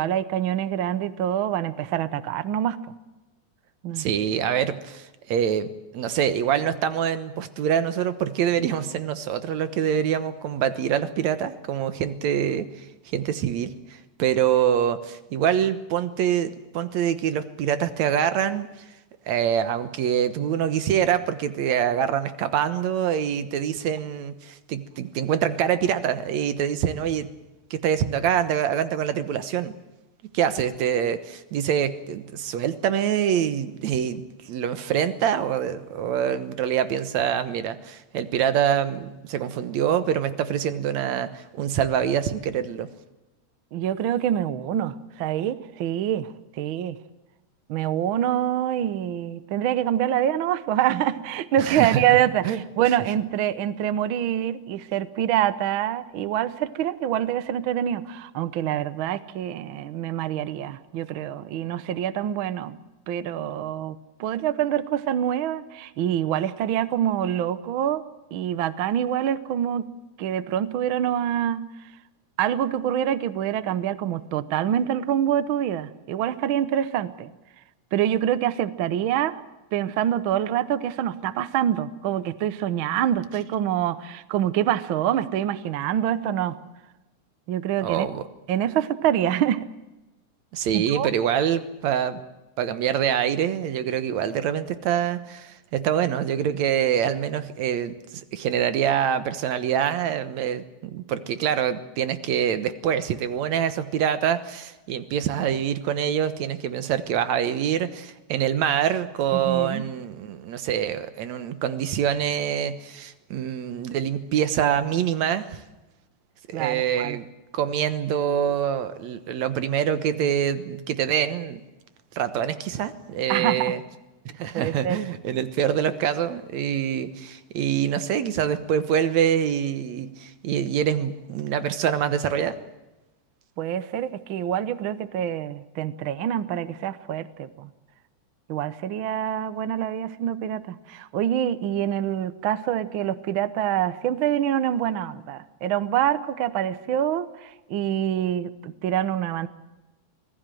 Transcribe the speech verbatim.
Ahora hay cañones grandes y todo, van a empezar a atacar nomás, po. No. Sí, a ver, eh, no sé, igual no estamos en postura de nosotros, ¿por qué deberíamos ser nosotros los que deberíamos combatir a los piratas como gente, gente civil? Pero igual ponte, ponte de que los piratas te agarran, eh, aunque tú no quisieras, porque te agarran escapando y te dicen, te, te, te encuentran cara de pirata y te dicen, oye, ¿qué estás haciendo acá? Anda, anda con la tripulación. ¿Qué haces? Te dice, suéltame y, y lo enfrenta, o, o en realidad piensas, mira, el pirata se confundió, pero me está ofreciendo una, un salvavidas sin quererlo. Yo creo que me uno, ¿sabes? Sí, sí. Me uno y tendría que cambiar la vida nomás, pues. No quedaría de otra. Bueno, entre, entre morir y ser pirata, igual ser pirata, igual debe ser entretenido. Aunque la verdad es que me marearía, yo creo, y no sería tan bueno, pero podría aprender cosas nuevas y igual estaría como loco y bacán igual es como que de pronto hubiera una... algo que ocurriera que pudiera cambiar como totalmente el rumbo de tu vida. Igual estaría interesante. Pero yo creo que aceptaría pensando todo el rato que eso no está pasando. Como que estoy soñando, estoy como, como ¿qué pasó? Me estoy imaginando, esto no. Yo creo que oh. en, en eso aceptaría. Sí, pero igual para pa cambiar de aire, yo creo que igual de repente está... Está bueno, yo creo que al menos eh, generaría personalidad, eh, porque claro, tienes que después, si te unes a esos piratas y empiezas a vivir con ellos, tienes que pensar que vas a vivir en el mar con, uh-huh. no sé, en un, condiciones mm, de limpieza mínima, claro, eh, bueno. comiendo lo primero que te, que te den, ratones quizás. Eh, en el peor de los casos y, y no sé, quizás después vuelve y, y, y eres una persona más desarrollada. Puede ser, es que igual yo creo que te, te entrenan para que seas fuerte, pues. Igual sería buena la vida siendo pirata. Oye, y en el caso de que los piratas siempre vinieron en buena onda, era un barco que apareció y tiraron una bandera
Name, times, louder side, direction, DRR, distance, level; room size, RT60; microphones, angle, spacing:
voice 1, 0.0-2.8 3.8-4.1 43.7-47.0 47.7-62.8 63.1-68.0 68.3-69.9 70.2-71.6 72.4-77.3 77.9-79.4 79.7-86.6 87.5-88.1 88.5-89.7 90.7-91.1 109.3-109.8 116.5-117.2 123.3-123.7 124.5-125.0 133.6-137.7 138.5-149.5, right 11 dB, 85° right, 15 dB, 1.1 m, -25 dB
voice 2, 4.0-13.7 14.2-18.7 19.3-27.3 27.7-29.7 30.3-42.9 51.6-52.0 52.4-52.6 87.8-88.2 90.5-92.2 92.6-97.9 98.3-115.6 116.5-117.3 117.5-121.6 122.2-123.8 124.3-132.6, right 9 dB, 65° right, 12 dB, 2.3 m, -25 dB
25.5 x 18.5 x 7.7 m, 1.0 s
omnidirectional pair, 3.6 m